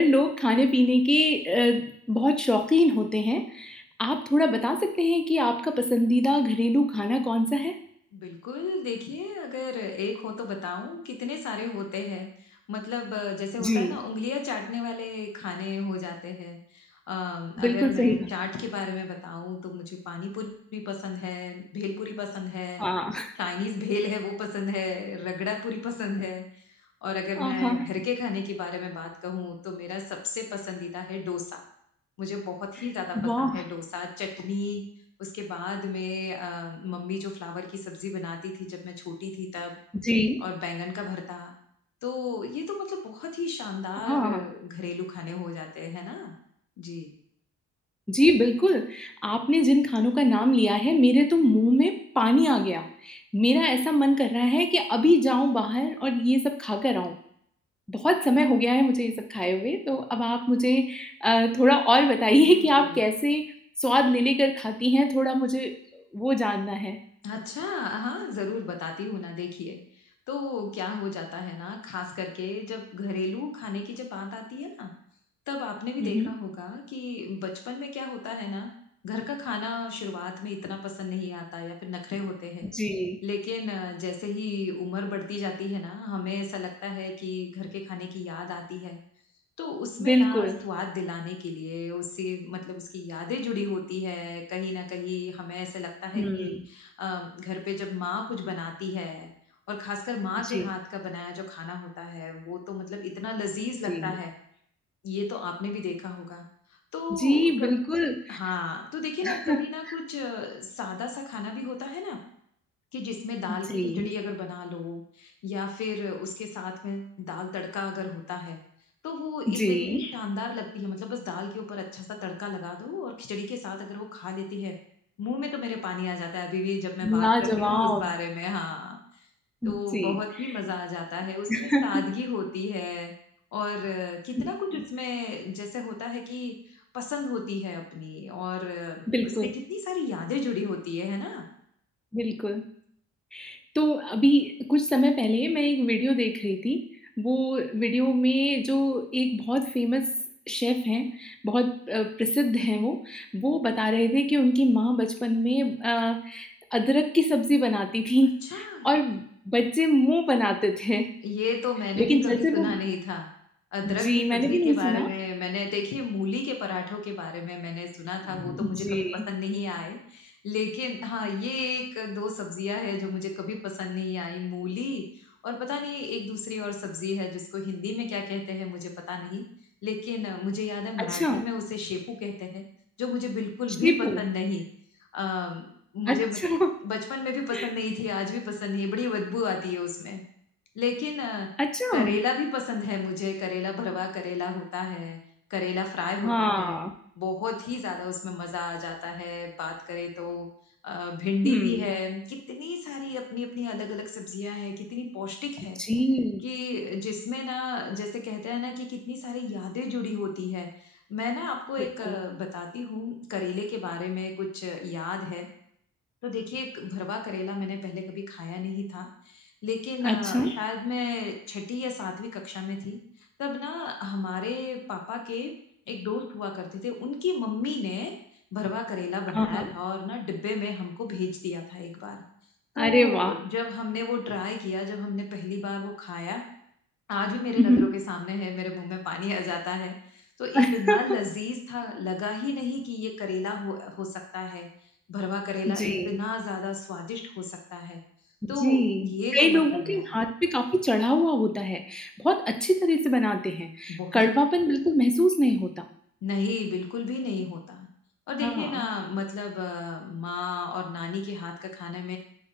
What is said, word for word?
लोग खाने-पीने के अ, बहुत शौकीन होते हैं। आप थोड़ा बता सकते हैं कि आपका पसंदीदा घरेलू खाना कौन-सा है? बिल्कुल, देखिए अगर एक हो तो बताऊँ, कितने सारे होते हैं। मतलब अ, जैसे होता है ना जी, उँगलियाँ चाटने वाले खाने हो जाते हैं। अ, अगर बिल्कुल सही मैं कहा। चाट के बारे में बताऊँ तो मुझे पानी पूरी पसंद है, भेलपूरी पसंद है, हाँ। चाइनीज़ भेल है वो पसंद है, रगड़ा पूरी पसंद है। और अगर हाँ, मैं हाँ। घर के खाने के बारे में बात कहूँ तो मेरा सबसे पसंदीदा है डोसा। मुझे बहुत ही ज़्यादा पसंद है वाह! डोसा, चटनी, उसके बाद में अ, मम्मी जो फ्लावर की सब्ज़ी बनाती थी जब मैं छोटी थी तब, जी। और बैंगन का भरता। तो ये तो मतलब बहुत ही शानदार हाँ। अ, घरेलू खाने हो जाते हैं, है ना? जी। जी, बिल्कुल। आपने जिन खानों का नाम लिया है, मेरे तो मुँह में पानी आ गया। मेरा ऐसा मन कर रहा है कि अभी जाऊँ बाहर और ये सब खाकर आऊँ। बहुत समय हो गया है मुझे ये सब खाए हुए, तो अब आप मुझे अ, थोड़ा और बताइए कि आप बिल्कुल। कैसे स्वाद ले लेकर खाती हैं? थोड़ा मुझे वो जानना है। अच्छा, हाँ, ज़रूर बताती हूँ ना देखिए। तो क्या हो जाता है ना, ख़ास करके जब घरेलू खाने की जब बात आती है ना, तब आपने भी हुँ, देखा हुँ। होगा कि बचपन में क्या होता है ना, घर का खाना शुरुआत में इतना पसंद नहीं आता या फिर नखरे होते हैं। जी। लेकिन अ, जैसे ही उम्र बढ़ती जाती है ना, हमें ऐसा लगता है कि घर के खाने की याद आती है। तो उसमें ना बिल्कुल। स्वाद दिलाने के लिए उससे मतलब उसकी यादें जुड़ी होती है। कहीं न कहीं हमें ऐसा लगता है कि हुँ। अ, घर पे जब माँ कुछ बनाती है और ख़ासकर माँ के जी, हाथ का बनाया जो खाना होता है, वो तो मतलब इतना लज़ीज़ लगता जी। है। ये तो आपने भी देखा होगा। जी, तो कब बिल्कुल। हाँ, तो देखिए ना कभी ना कुछ सादा-सा खाना भी होता है ना कि जिसमें दाल की जी, खिचड़ी अगर बना लो या फिर उसके साथ में दाल तड़का अगर होता है, तो वो जी। इतनी शानदार लगती है। मतलब बस दाल के ऊपर अच्छा-सा तड़का लगा दो और खिचड़ी के साथ अगर वो खा लेती है, मुँह में तो मेरे पानी आ जाता है अभी भी जब मैं बात करती हूँ ना उस लाजवाब! बारे में। हाँ। तो जी। बहुत ही मज़ा आ जाता है, उसमें सादगी होती है और कितना कुछ उसमें जैसे होता है कि पसंद होती है अपनी और उससे बिल्कुल, कितनी सारी यादें जुड़ी होती है, है ना? बिल्कुल। तो अभी कुछ समय पहले मैं एक वीडियो देख रही थी। वो वीडियो में जो एक बहुत फ़ेमस शेफ़ हैं, बहुत अ, प्रसिद्ध हैं वो। वो बता रहे थे कि उनकी माँ बचपन में अ, अदरक की सब्ज़ी बनाती थीं अच्छा! और बच्चे मुँह बनाते थे। ये तो मैंने भी लेकिन कभी जैसे वो सुना नहीं था। अदरक की जी, मैंने भी सब्ज़ी के नहीं बारे सुना। में मैंने देखिए मूली के पराठों के बारे में मैंने सुना था, वो तो मुझे कभी जी, पसंद नहीं आए। लेकिन हाँ, ये एक दो सब्जियाँ हैं जो मुझे कभी पसंद नहीं आई, मूली और पता नहीं एक दूसरी और सब्ज़ी है जिसको हिंदी में क्या कहते हैं मुझे पता नहीं। लेकिन अ, मुझे याद है अच्छा, मराठी में उसे शेपू कहते हैं, जो मुझे बिल्कुल भी शेपू, पसंद नहीं। अ, मुझे अच्छा, मतलब बचपन में भी पसंद नहीं थी, आज भी पसंद नहीं है, बड़ी बदबू आती है उसमें। लेकिन अ, अच्छा, करेला भी पसंद है मुझे, करेला भरवा करेला होता है, करेला फ्राई होता है, हाँ, बहुत ही ज़्यादा उसमें मज़ा आ जाता है। बात करें तो अ, भिंडी भी हुँ, है, कितनी सारी अपनी-अपनी अलग-अलग सब्जियाँ हैं, कितनी पौष्टिक है। जी, कि जिसमें ना जैसे कहते हैं ना कि कितनी सारी यादें जुड़ी होती है। मैं ना आपको एक बिल्कुल, अ, बताती हूँ करेले के बारे में कुछ याद है। तो देखिए एक भरवा करेला मैंने पहले कभी खाया नहीं था। लेकिन अ, अच्छा, शायद मैं छठी या सातवीं कक्षा में थी। तब ना हमारे पापा के एक दोस्त हुआ करते थे, उनकी मम्मी ने भरवा करेला हाँ, बनाया हाँ, था और ना डिब्बे में हमको भेज दिया था एक बार। अरे वाह! तो जब हमने वो ट्राई किया, जब हमने पहली बार वो खाया, आज भी मेरे हुँ, हुँ। नज़रों के सामने है, मेरे मुँह में पानी आ जाता है। तो इतना लज़ीज़ था, लगा ही नहीं कि ये करेला हो हो सकता है। भरवा करेला जी, इतना ज़्यादा स्वादिष्ट हो सकता है। तो जी, ये कई तो लोगों मतलब के है, हाथ पे काफ़ी चढ़ा हुआ होता है, बहुत अच्छी तरह से बनाते हैं, बहुत कड़वापन बिल्कुल महसूस नहीं होता। नहीं, बिल्कुल भी नहीं होता। और देखिए हाँ, ना मतलब अ, माँ और नानी के हाथ का खाने में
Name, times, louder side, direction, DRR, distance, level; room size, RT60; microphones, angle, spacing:
voice 1, 0.0-7.7 13.6-14.0 17.6-18.3 22.8-23.3 27.4-27.9 33.1-33.6 40.0-40.4 44.1-44.5 48.1-57.1 57.9-63.4 63.8-65.7 66.1-67.0 76.0-76.3 82.7-83.2 90.0-90.6 96.1-96.6 100.5-100.7 103.9-104.1 107.1-108.4 109.2-109.6 113.5-114.1 119.5-120.0 127.0-128.1 129.6-130.2 131.5-132.0 134.7-134.8 139.1-139.5 142.1-142.6 143.3-146.8 147.2-150.1 150.5-161.1 162.0-162.7 163.8-165.1 168.4-169.3 181.1-181.4 183.8-184.2 186.1-186.2 186.4-186.7 187.5-187.7 191.6-192.2 196.2-196.9 201.4-201.9 205.9-206.4 212.0-212.1 220.0-220.5 229.3-229.7 232.8-233.3 237.6-237.8 240.5-241.0 245.7-246.2 248.4-255.7 258.4-258.9, left 1 dB, 5° left, 5 dB, 0.5 m, -24 dB
voice 2, 8.1-22.8 23.3-26.4 27.0-31.6 32.2-34.8 35.2-39.7 40.4-41.5 42.0-46.3 46.8-47.1 62.4-62.9 67.2-69.8 70.3-74.9 75.5-78.7 79.0-82.7 83.2-89.0 89.6-99.3 99.7-104.3 105.0-106.4 106.9-107.7 108.3-112.2 112.9-118.6 119.0-124.8 125.2-129.0 129.6-133.1 133.5-136.5 136.9-141.4 158.4-158.9 161.2-163.3 163.7-175.0 175.4-179.4 179.8-182.6 183.0-184.7 185.1-186.4 186.8-190.2 190.7-191.5 191.9-195.2 195.5-196.8 197.2-200.5 200.8-205.8 206.4-210.7 211.1-215.5 216.2-223.0 223.4-225.5 225.9-228.1 228.5-232.2 232.8-236.4 237.1-244.7 245.1-248.0 248.5-250.1 253.9-254.2 256.2-257.9 258.3-262.2, left 5 dB, 70° left, 4 dB, 0.9 m, -33 dB
5.2 x 3.6 x 2.7 m, 0.65 s
cardioid pair, 90°, 30 cm